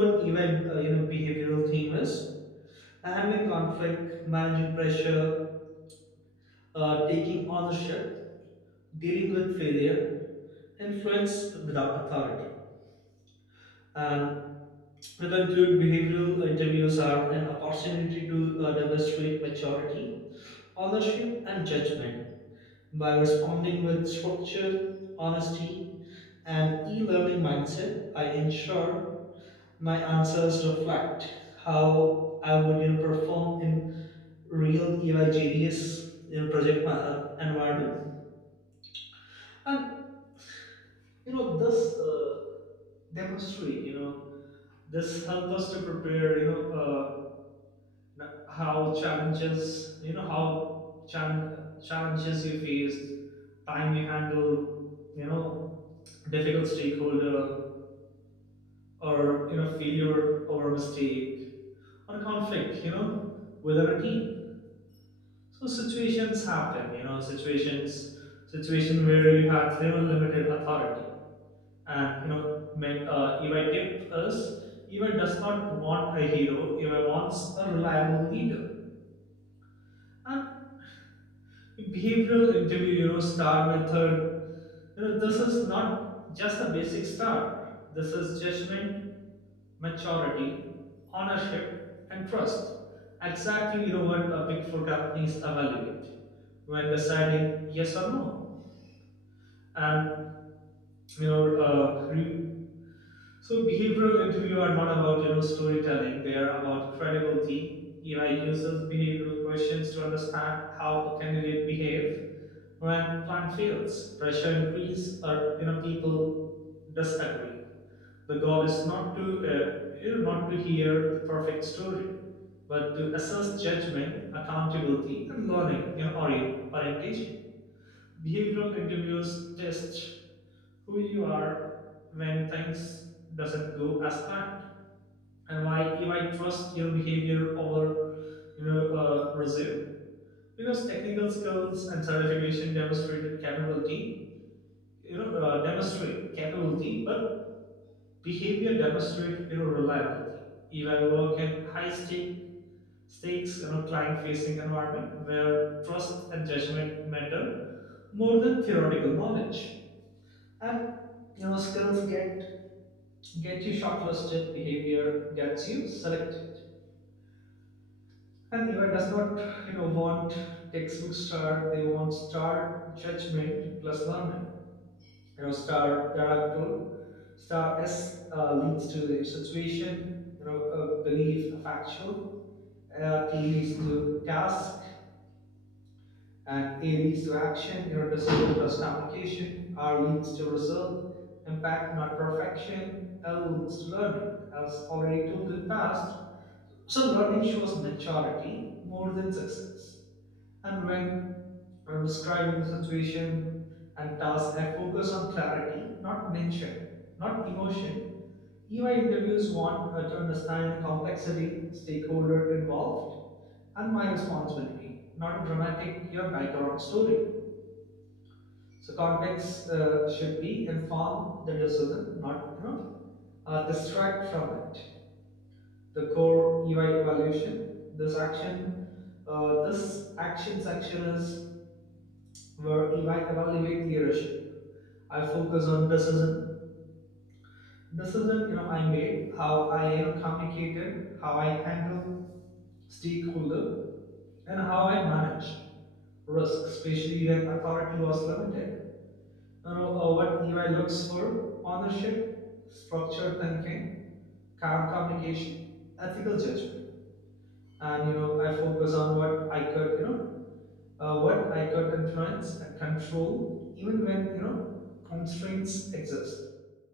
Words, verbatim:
even uh, you know behavioral theme is handling conflict, managing pressure, uh, taking ownership, dealing with failure, influence without authority. And to conclude, behavioral interviews are an opportunity to uh, demonstrate maturity, ownership, and judgment by responding with structure, honesty, and e-learning mindset. I ensure my answers reflect how I would you know, perform in real E Y G D S you know, project ma- uh, environment. And you know this uh, demonstrate you know this help us to prepare you know uh, n- how challenges you know how challenge, challenges you faced, time you handle you know difficult stakeholder, or you know failure or mistake, or conflict you know within a team. So situations happen you know situations situation where you had you know limited authority. And you know my, uh, if I tip us, eva does not want a hero, eva wants a reliable leader. And behavioral interview you know star method, you know this is not just a basic start. This is judgment, maturity, ownership, and trust. Exactly, you know what a big four companies evaluate when deciding yes or no. And you know, uh, re- so behavioral interview are not about you know storytelling; they are about credibility. E Y uses behavioral questions to understand how a candidate behave when plan fails, pressure increase, or you know people disagree. The goal is not to uh, you know not to hear the perfect story, but to assess judgment, accountability, and learning you know orient, orientation. Behavioral interviews test who you are when things doesn't go as planned, and why you might trust your behavior over you know uh, resume, because technical skills and certification demonstrated capability you know uh, demonstrate capability, but behavior demonstrate you know reliability. If I work in high stake stakes you know client facing environment where trust and judgment matter more than theoretical knowledge. And you know skills get get you shortlisted, behavior gets you selected. And eva does not you know want textbook star, they want star judgment plus learning. You know star director, star s uh, leads to the situation, you know uh, belief factual, uh, t leads to task, and A leads to action, you know, decision plus communication. R leads to result, impact not perfection. L leads to learning, as already told in past. So learning shows maturity more than success. And when I'm describing the situation and task, I focus on clarity, not mention, not emotion. E Y interviews want uh, to understand complexity, stakeholder involved, and my responsibility, not a dramatic you know, background story. So context uh, should be inform the decision, not you know uh, distract from it. The core E Y evaluation. This action, uh, this action section is where E Y evaluate leadership. I focus on decision, decision you know I made, how I you know communicated, how I handle stakeholder, and how I managed risk, especially when authority was limited. You know uh, what E Y looks for: ownership, structured thinking, calm communication, ethical judgment. And you know I focus on what I could you know uh, what I could influence and control, even when you know constraints exist.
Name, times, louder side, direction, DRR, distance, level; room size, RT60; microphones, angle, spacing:
voice 1, 0.0-2.2 2.7-3.9 4.2-5.3 6.7-8.0 8.9-10.0 10.8-12.3 13.6-13.7 13.9-14.3 15.2-20.1 20.4-22.2 22.9-24.8 25.2-25.8 26.1-29.0 29.4-29.5 29.8-32.1 32.4-34.0 34.5-36.0 36.3-37.9 39.2-39.9 40.4-40.7 41.3-42.3 43.1-44.2 44.9-47.1 48.2-50.6 51.1-53.0 53.7-54.6 55.1-55.5 56.2-57.5 59.0-61.2 62.1-63.2 63.6-64.2 65.6-68.3 68.5-70.9 71.9-72.4 72.7-74.5 74.9-78.6 80.2-80.4 80.8-81.0 81.8-84.3 85.0-87.5 87.9-88.9 89.8-90.6 91.1-91.7 92.1-92.6 93.2-95.9 96.7-98.3 99.7-100.1 101.2-102.3 103.4-107.7 108.0-112.1 112.8-116.3 116.9-117.5 118.3-122.1 122.7-126.5 126.7-127.2 128.2-130.1 130.9-131.6 132.1-133.0 133.3-134.5 135.5-138.0 138.6-139.8 140.6-144.1 145.0-147.2 148.2-150.2 150.7-152.2 153.2-157.5 158.1-159.7 160.6-160.8 161.4-162.3 163.3-166.4 168.5-174.4 175.4-176.8 177.5-180.1 180.4-182.2 182.9-184.9 186.5-191.0 191.4-193.0 193.2-196.0 196.9-199.9 200.6-201.2 201.9-203.4 204.0-206.7 207.2-208.0 208.7-211.5 211.8-213.0 213.7-214.9 215.2-217.2 218.8-222.8 223.5-224.8 225.9-227.6 227.9-228.7 229.3-231.4 232.6-234.3 235.1-236.4 237.9-242.1 243.0-243.7 244.5-245.5 246.3-248.7 249.6-252.2 252.7-253.8 254.6-255.5 256.0-256.6 257.8-260.2 261.0-263.4 263.8-264.6 265.1-266.4, equal, 20° right, -10 dB, 1.0 m, -29 dB
2.3 x 2.3 x 2.3 m, 1.2 s
head